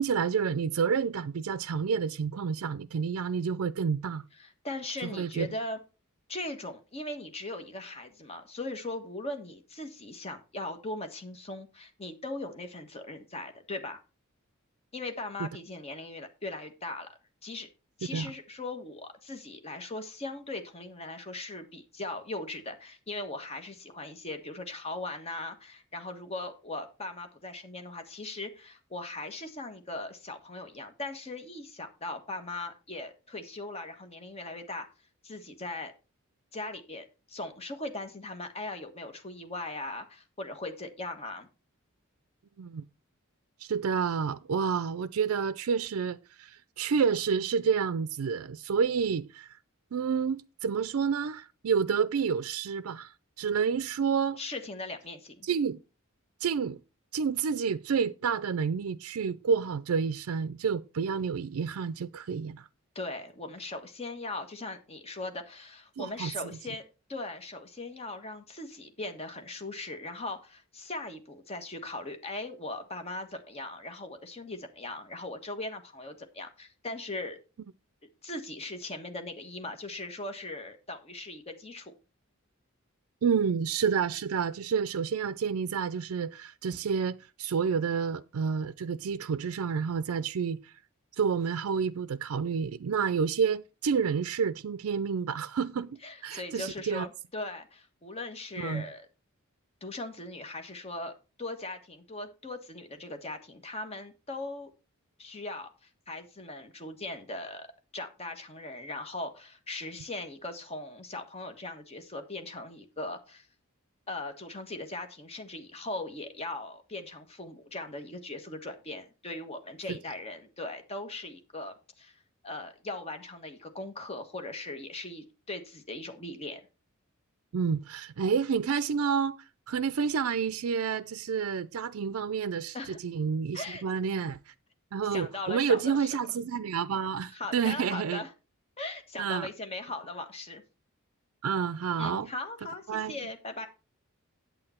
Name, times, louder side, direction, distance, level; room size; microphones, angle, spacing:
voice 1, 0.0-4.2 5.0-5.5 15.4-15.5 18.1-18.3 42.6-42.8 43.6-49.5 49.9-53.1 53.4-54.4 55.4-55.8 56.4-56.8 57.1-62.7 66.0-66.3 83.2-90.7 91.2-97.1 98.6-98.8 127.5-129.4 129.7-134.5 134.9-138.2 139.2-139.5 141.4-142.3 142.9-143.2, right 6 dB, 75° right, 0.4 m, -29 dB
voice 2, 4.4-5.8 6.3-14.0 14.9-17.1 17.4-17.7 18.0-34.9 35.2-35.9 36.5-41.5 54.4-55.5 62.9-66.8 67.1-77.4 78.2-81.9 96.0-99.1 99.8-101.1 101.4-104.7 105.2-105.7 106.1-107.7 107.9-113.5 114.1-122.2 122.4-126.6 132.7-133.0 133.5-133.8 135.0-136.1 137.3-138.3 138.8-140.6 142.0-143.7, left 2 dB, 30° left, 1.3 m, -39 dB
8.7 x 8.4 x 4.3 m
head